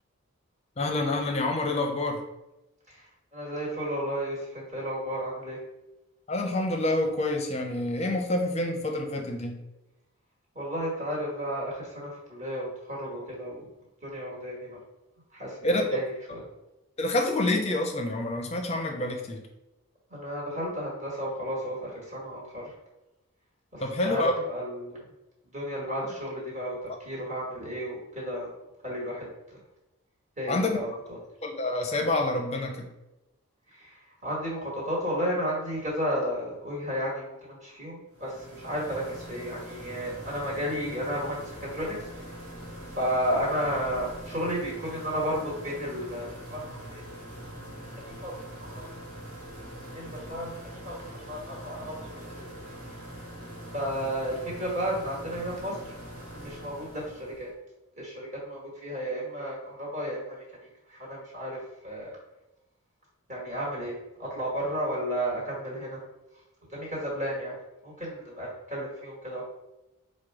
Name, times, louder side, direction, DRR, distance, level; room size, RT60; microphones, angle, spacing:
voice 1, 0.8-2.2 6.3-9.6 15.6-16.0 17.0-19.4 23.8-24.3 30.5-30.8 31.4-32.9, left 2 dB, 30° left, 3 dB, 0.5 m, -27 dB
voice 2, 2.9-5.6 10.5-13.6 14.0-14.8 15.3-16.4 20.1-22.7 23.7-25.0 25.5-28.5 28.8-29.6 30.4-31.2 33.7-42.4 42.9-47.3 48.0-48.8 49.9-51.0 51.3-52.5 53.7-55.8 56.3-57.5 58.0-60.6 60.9-61.6 61.8-62.2 63.3-66.0 66.7-67.5 67.8-69.4, equal, 35° right, -5 dB, 1.6 m, -33 dB
AC-Industrial-rattle-Dark, 38.1-57.5, equal, 80° right, 1.1 m, -43 dB
4.6 x 2.2 x 4.7 m, 0.95 s
head